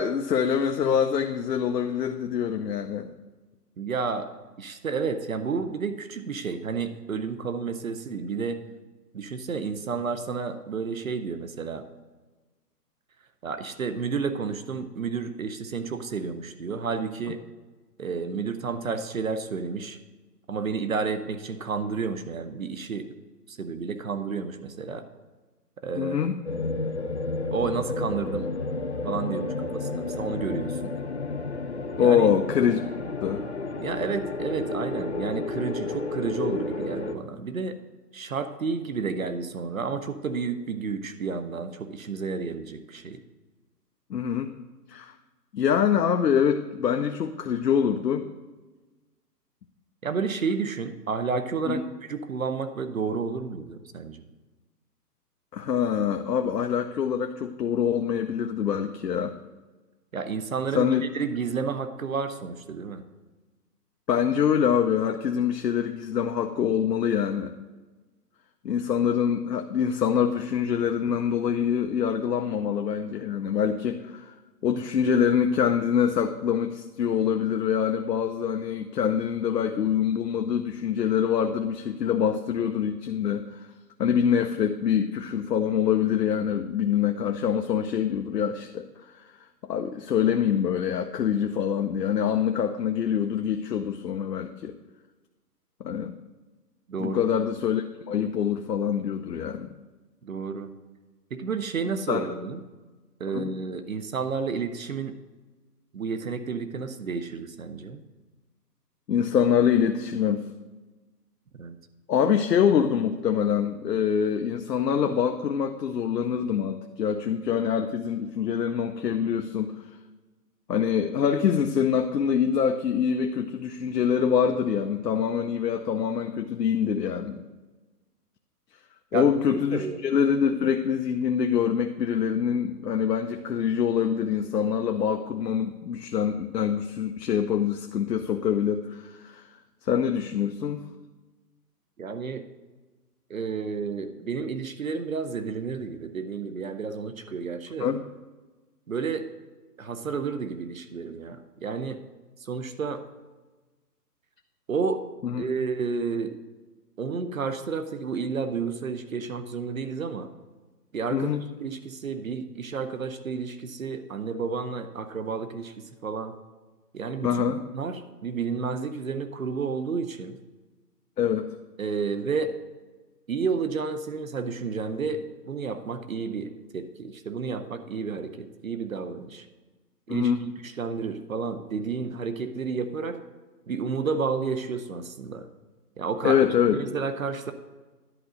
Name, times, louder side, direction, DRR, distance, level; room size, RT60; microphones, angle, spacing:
voice 1, 0.0-3.1 26.0-26.4 32.0-32.8 33.2-33.4 44.1-44.5 44.9-45.1 45.5-48.3 51.7-51.8 55.5-59.3 60.8-61.0 64.1-67.5 68.6-74.4 74.6-83.7 84.0-88.8 89.6-94.7 95.8-96.1 97.0-99.7 102.1-102.3 103.3-103.5 109.1-110.5 112.1-119.7 120.7-127.4 129.1-139.4 139.8-140.8 147.8-148.0 155.2-155.4 161.1-161.4 167.2-167.6 171.2-171.5 180.1-180.4 186.2-186.8, left 8 dB, 80° left, 5 dB, 0.7 m, -25 dB
voice 2, 3.8-4.3 4.6-8.6 9.1-11.8 13.4-17.4 18.0-20.0 20.5-23.1 23.5-25.0 25.8-26.2 27.5-28.5 29.0-30.9 32.0-32.3 33.8-37.8 38.1-43.2 50.0-54.2 60.1-63.0 96.9-97.3 100.2-100.7 101.3-102.6 103.2-105.1 105.9-108.0 111.5-111.8 129.1-129.3 129.7-130.0 142.0-142.4 143.3-147.9 148.9-149.3 149.8-152.0 152.4-153.0 154.7-155.0 155.4-156.3 157.0-160.3 160.9-161.3 161.6-166.3 166.9-167.3 167.7-170.4 171.8-172.5 173.3-179.5 180.1-183.2 183.7-185.5 186.0-186.5 186.8-187.5, right 5 dB, 55° right, 9 dB, 0.7 m, -31 dB
sound 1, 26.5-37.2, left 3 dB, 45° left, 0.4 m, -31 dB
11.0 x 3.9 x 6.2 m, 1.2 s
hypercardioid pair, 175°, 49 cm